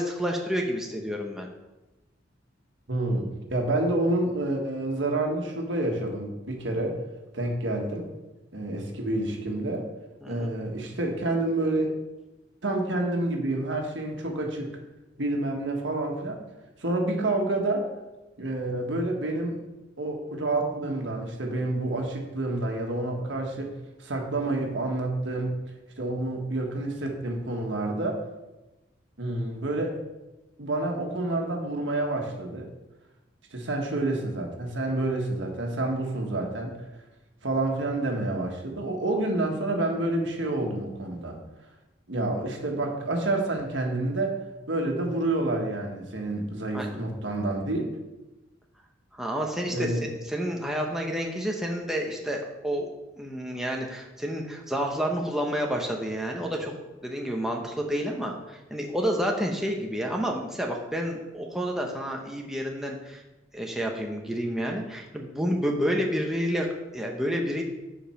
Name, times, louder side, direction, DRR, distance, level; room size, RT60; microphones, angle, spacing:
voice 1, 0.0-1.5 10.2-10.5 46.7-46.9 49.1-49.9 50.2-52.9 53.2-56.7 57.0-63.2 63.5-66.7 66.9-67.6, equal, ahead, 0 dB, 0.8 m, -29 dB
voice 2, 2.9-7.0 7.3-8.0 8.5-9.9 10.3-11.9 12.6-14.7 15.2-16.4 16.8-17.9 18.4-19.6 20.0-23.7 24.0-25.6 26.0-28.2 29.2-30.0 30.6-32.7 33.5-36.8 37.4-41.4 42.1-44.4 44.7-47.9 49.7-50.1, right 2 dB, 80° right, 1 dB, 1.5 m, -28 dB
7.5 x 5.1 x 5.7 m, 1.0 s
head